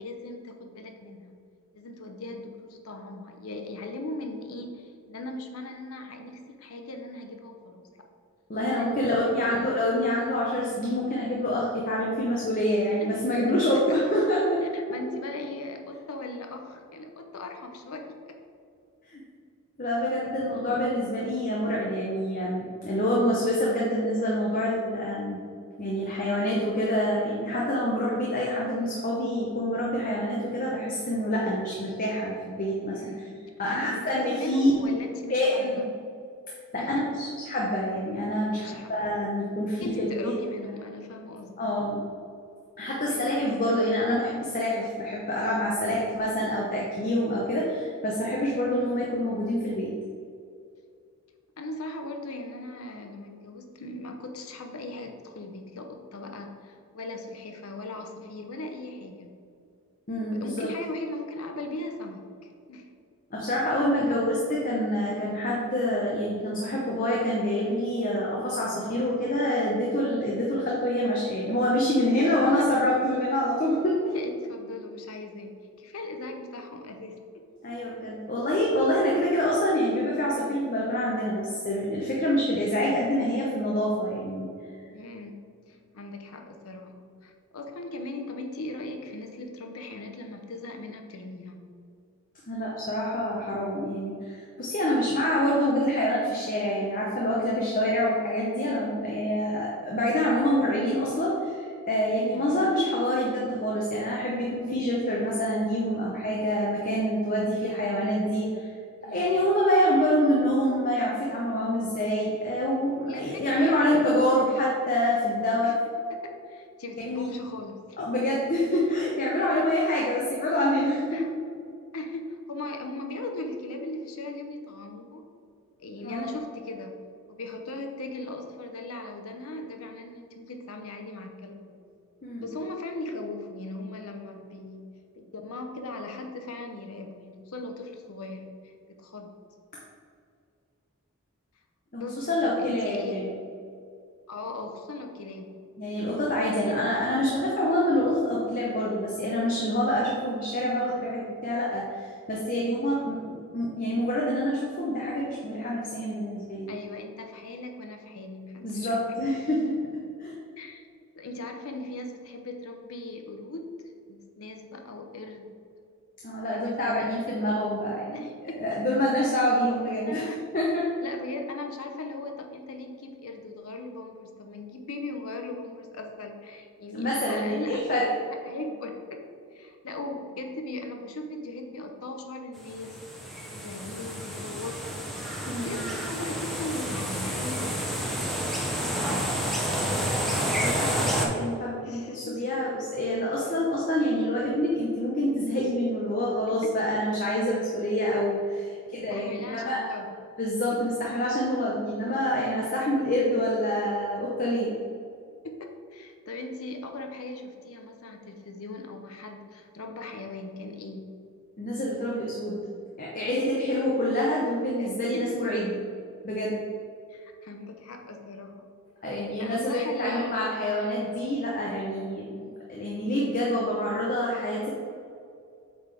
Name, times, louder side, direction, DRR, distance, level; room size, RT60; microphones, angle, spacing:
voice 1, 0.0-1.4 1.7-7.8 8.6-9.7 13.0-13.1 13.5-13.8 14.7-18.4 26.4-26.7 32.9-33.3 33.6-35.9 36.8-37.1 38.5-38.9 39.7-41.6 43.1-43.4 45.7-46.0 51.6-59.4 60.3-62.3 62.7-62.9 63.7-64.1 72.1-72.7 74.1-77.5 84.9-91.7 102.3-102.7 109.0-109.2 113.1-114.3 115.6-115.8 116.2-118.1 119.3-119.7 121.1-121.3 121.9-125.3 125.8-127.0 127.3-131.8 132.4-138.6 138.9-139.3 141.9-143.3 144.3-145.6 146.4-146.9 156.7-159.2 160.6-160.8 161.1-163.7 164.1-165.5 166.5-167.4 168.1-168.7 170.1-170.5 171.0-178.0 178.4-183.0 183.4-184.9 185.5-189.7 191.8-192.4 196.6-196.9 198.9-200.1 200.7-200.8 205.4-211.2 214.8-215.5 217.1-218.7 219.1-220.4, left 2 dB, 85° left, 4 dB, 0.7 m, -39 dB
voice 2, 8.5-14.6 19.1-19.2 19.8-25.4 25.8-33.3 33.6-34.9 35.3-35.9 36.7-40.3 41.6-42.0 42.8-49.9 60.1-60.7 63.3-74.1 77.6-84.5 92.5-108.7 109.1-115.8 117.1-117.3 118.0-121.4 126.0-126.3 132.2-132.4 141.9-143.3 145.8-156.7 158.6-159.7 160.2-160.3 166.2-170.3 170.5-170.8 176.9-178.1 185.5-185.8 190.4-199.8 200.4-204.7 211.6-212.6 213.0-215.9 216.2-216.6 219.0-224.7, left 1 dB, 40° left, -3 dB, 0.8 m, -26 dB
Wind Through Trees, 182.6-191.3, equal, ahead, 0.6 m, -30 dB
7.8 x 3.8 x 3.4 m, 2.3 s
head